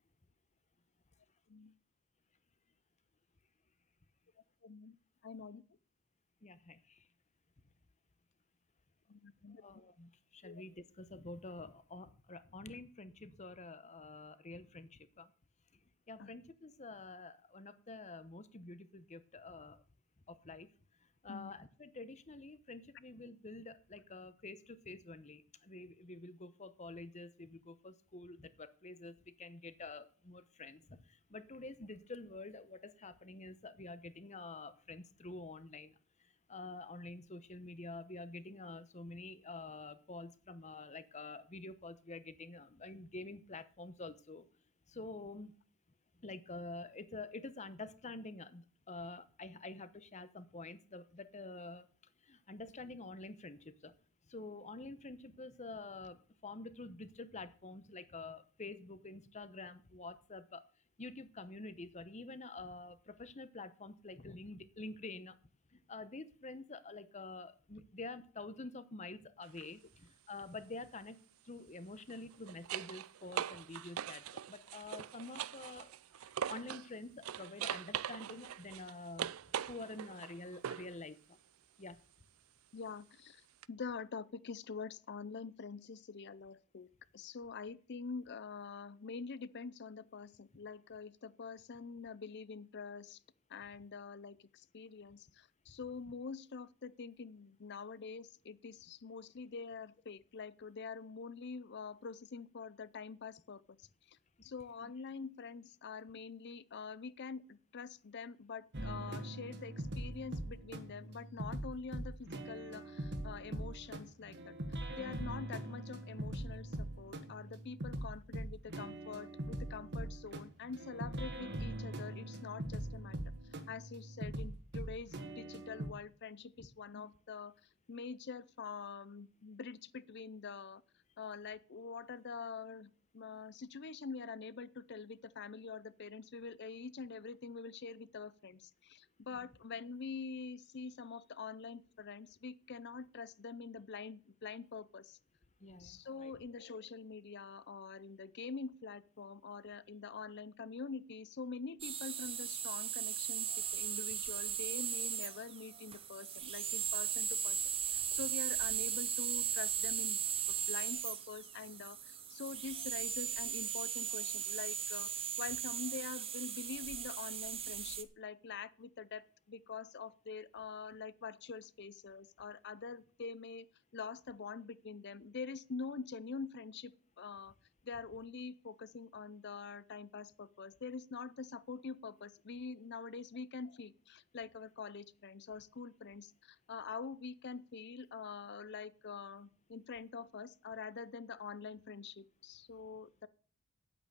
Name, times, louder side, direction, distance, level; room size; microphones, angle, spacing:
voice 1, 4.6-5.0 5.2-5.6 9.1-9.6 10.4-10.6 16.2-16.3 21.3-21.5 82.7-83.4 83.7-86.9 87.1-93.2 93.5-123.2 123.7-127.5 127.9-130.8 131.2-145.2 145.8-160.2 160.7-165.1 165.4-173.7 173.9-177.5 177.8-193.3, left 5 dB, 50° left, 0.6 m, -46 dB
voice 2, 6.4-7.0 9.6-15.3 16.1-19.8 20.3-20.7 21.2-35.9 36.5-44.5 44.9-45.5 46.2-51.9 52.3-53.9 54.3-60.6 61.0-65.3 65.7-71.2 71.4-75.9 76.5-79.3 79.7-81.4 81.8-82.0 104.8-104.9 139.3-139.4 145.6-146.3, left 3 dB, 35° left, 0.9 m, -48 dB
sound 1, 69.4-69.7 72.0-76.9 77.2-81.0 83.6-83.7, right 9 dB, 70° right, 0.4 m, -42 dB
sound 2, 108.7-125.9, right 1 dB, 55° right, 1.6 m, -42 dB
sound 3, 151.8-168.0, right 9 dB, 25° right, 0.7 m, -37 dB
8.9 x 8.8 x 6.9 m
head